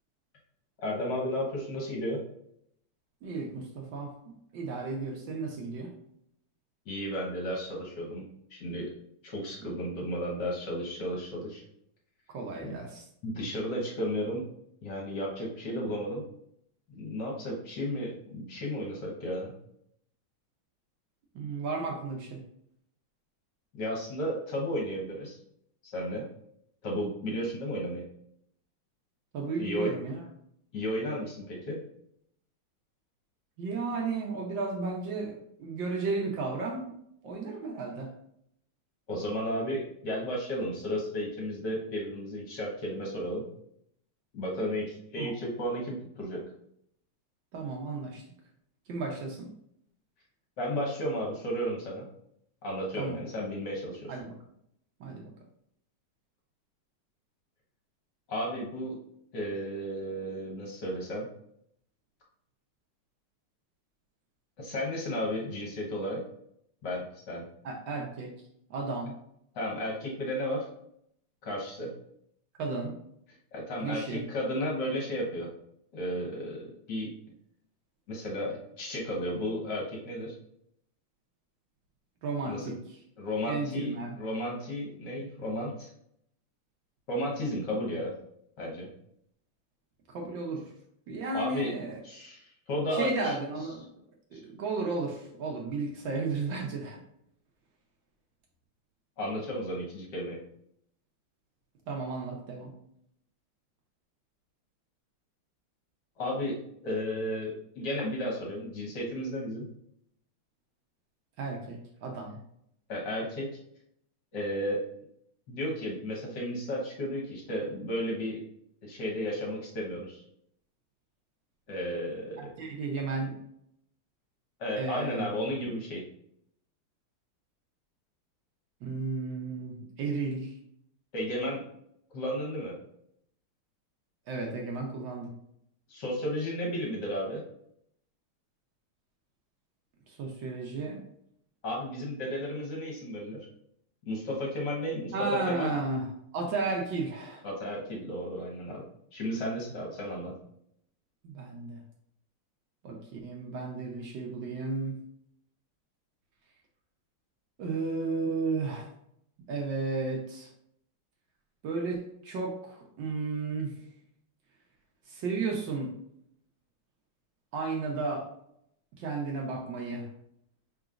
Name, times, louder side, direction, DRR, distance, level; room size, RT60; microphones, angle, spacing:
voice 1, 0.8-2.2 6.9-8.2 8.5-8.9 9.2-11.6 12.6-12.7 13.2-14.4 14.8-16.2 17.0-19.5 23.7-25.4 25.9-26.3 26.8-28.0 29.6-29.9 30.7-31.8 39.1-43.4 44.3-46.4 50.6-52.1 52.6-54.1 58.3-59.0 59.3-61.3 64.6-66.2 66.8-67.4 69.5-70.7 71.4-71.9 73.5-75.5 75.9-77.1 78.1-80.3 82.4-82.7 83.2-85.9 87.1-88.1 88.6-88.9 91.3-91.7 92.0-93.4 94.3-94.4 99.2-100.4 106.2-106.6 106.8-109.7 112.9-113.5 114.3-114.8 115.5-118.4 118.8-120.2 121.7-122.4 124.6-126.0 131.1-131.6 132.1-132.8 135.9-137.4 141.6-143.4 144.1-145.7 147.4-148.8 149.1-150.3, equal, 55° left, -2 dB, 1.5 m, -33 dB
voice 2, 3.2-5.9 9.6-9.7 12.3-13.0 21.3-22.4 29.3-30.2 33.6-36.9 37.2-38.1 45.2-45.3 47.5-48.2 48.9-49.5 52.9-53.2 54.1-54.3 55.0-55.3 67.6-68.3 68.7-69.1 72.6-72.9 73.8-74.2 82.2-82.7 83.5-84.1 90.1-90.7 91.1-92.0 92.9-93.9 94.3-97.0 101.9-102.7 111.4-112.4 122.4-123.3 124.8-125.3 125.6-125.7 128.8-130.5 134.3-135.3 140.1-141.0 145.1-147.4 151.2-151.8 152.8-155.0 157.6-158.9 159.5-160.5 161.6-163.7 165.1-165.9 167.5-168.3 169.0-170.1, right 3 dB, 65° right, 1 dB, 1.3 m, -33 dB
5.3 x 3.9 x 2.4 m, 0.72 s
omnidirectional pair, 2.4 m